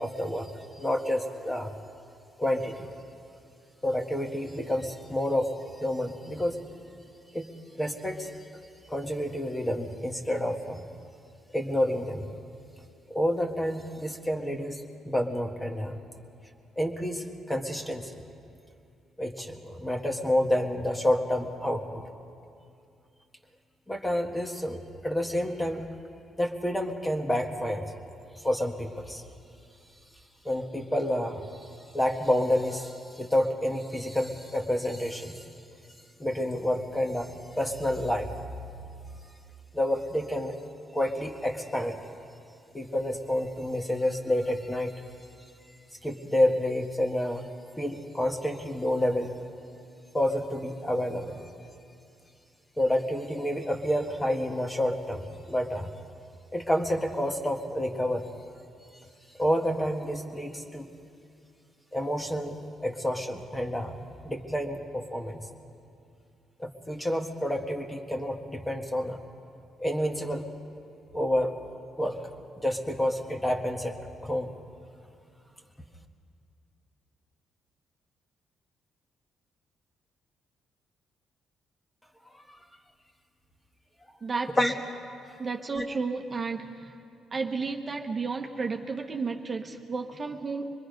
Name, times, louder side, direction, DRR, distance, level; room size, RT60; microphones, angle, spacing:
voice 1, 0.0-1.7 2.4-2.9 3.8-6.6 7.3-8.5 8.9-10.9 11.5-12.3 13.1-16.0 16.7-18.2 19.2-22.1 23.9-25.8 26.4-27.9 28.3-29.2 30.4-35.5 36.2-38.3 39.7-40.6 40.9-42.0 42.7-45.3 45.7-47.5 47.8-49.3 50.1-51.7 52.8-55.9 56.5-58.3 59.3-60.9 61.9-64.0 64.2-65.5 66.6-69.2 69.8-70.5 71.1-71.6 72.0-72.2 72.5-74.5 82.3-82.6 84.5-84.8 85.3-85.4 85.7-85.9, left 1 dB, 15° left, 3 dB, 1.7 m, -29 dB
voice 2, 84.2-84.6 85.4-86.9 87.3-90.7, right 4 dB, 35° right, 3 dB, 1.2 m, -32 dB
25.0 x 21.5 x 5.3 m, 2.5 s
cardioid pair, 90°, 0 cm